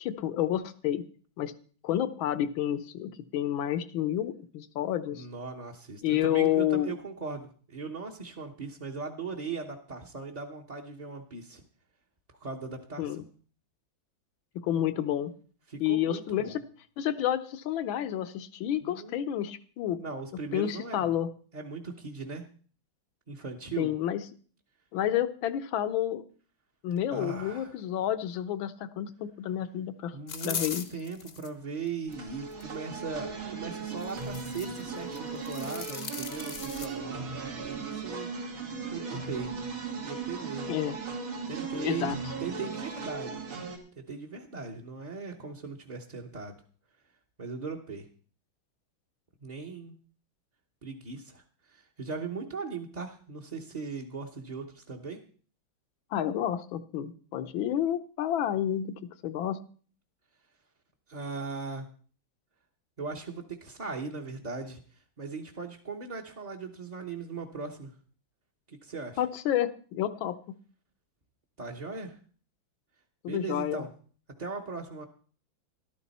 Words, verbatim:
Tipo, eu gostei, mas quando eu paro e penso que tem mais de mil episódios, Não, não assisto. Eu também, eu também eu eu. concordo. Eu não assisti One Piece, mas eu adorei a adaptação e dá vontade de ver One Piece por causa da adaptação. Sim, ficou muito bom. Ficou E os muito primeiros bom. ep- os episódios são legais, eu assisti e gostei, mas, tipo, Não, os eu primeiros penso e não é, falo, é muito kid, né? sim, Infantil. mas, mas eu pego e falo, meu, mil Ah, episódios, eu vou gastar quanto tempo da minha vida pra, pra ver muito isso? tempo pra ver e, e começa, começa só lá pra sexta e sétima temporada, entendeu? Assim, só, ah, aí você eu tentei, tentei mesmo. É, Tentei, exato. tentei de verdade. Tentei de verdade. Não é como se eu não tivesse tentado. Mas eu dropei. Nem preguiça. Eu já vi muito anime, tá? Não sei se você gosta de outros também. Ah, eu gosto. Hum, Pode falar aí do que que você gosta. Ah, eu acho que eu vou ter que sair, na verdade. Mas a gente pode combinar de falar de outros animes numa próxima. O que que você acha? Pode ser, eu topo. Tá joia? Tudo Beleza, jóia. então. Até uma próxima.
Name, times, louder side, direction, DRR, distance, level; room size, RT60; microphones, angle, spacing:
voice 1, 0.0-1.0 1.4-1.5 1.8-5.2 6.0-6.9 13.0-13.2 14.5-15.3 15.8-16.6 17.0-20.0 20.5-21.3 23.8-24.2 24.9-26.2 26.8-30.2 30.4-30.9 40.7-41.0 41.8-42.2 56.1-58.9 59.2-59.6 69.2-70.6 73.2-73.9, left 11 dB, 80° left, 11 dB, 1.6 m, -30 dB
voice 2, 5.1-11.6 12.4-13.2 15.7-16.6 18.8-19.2 20.0-21.0 21.5-22.5 23.3-23.9 27.1-27.7 30.1-30.6 30.9-38.3 38.9-39.5 40.0-40.7 41.5-42.1 42.4-43.4 44.0-46.6 47.4-48.1 49.4-50.0 50.8-55.2 61.1-61.9 63.0-64.8 65.2-67.9 68.7-69.2 71.6-72.2 73.3-73.9 74.4-75.1, right 4 dB, 35° right, -1 dB, 0.7 m, -39 dB
sound 1, 30.3-31.5 32.1-32.7 34.0-34.8 35.2-36.9, left 6 dB, 45° left, 0.8 m, -38 dB
sound 2, 32.1-43.8, right 4 dB, 90° right, 3.3 m, -37 dB
13.5 x 12.0 x 4.2 m, 0.42 s
omnidirectional pair, 2.2 m